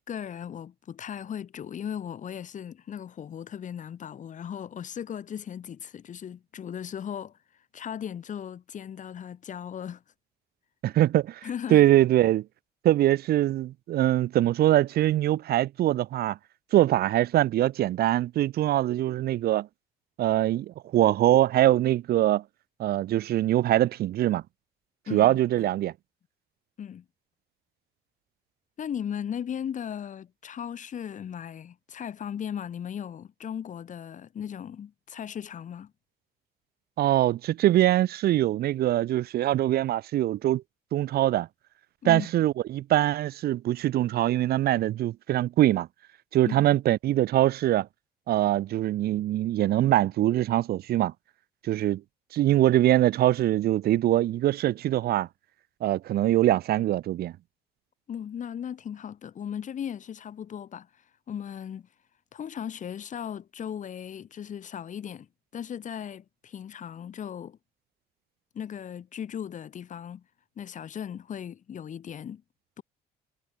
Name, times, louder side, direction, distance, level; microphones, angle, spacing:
voice 1, 0.1-7.4 7.7-10.0 11.4-11.8 25.1-25.7 26.8-27.0 28.8-35.9 42.0-42.3 46.5-46.7 58.1-60.9 61.3-61.9 62.3-65.3 65.5-67.6 68.5-70.2 70.6-72.4 72.8-72.9, left 8 dB, 50° left, 4.9 m, -37 dB
voice 2, 10.8-11.4 11.7-12.5 12.8-16.4 16.7-19.7 20.2-22.4 22.8-24.4 25.1-25.9 37.0-40.6 40.9-41.5 42.1-45.9 46.3-47.9 48.3-51.1 51.6-52.0 52.3-55.3 55.8-57.3, right 13 dB, 70° right, 1.9 m, -23 dB
cardioid pair, 110°, 17 cm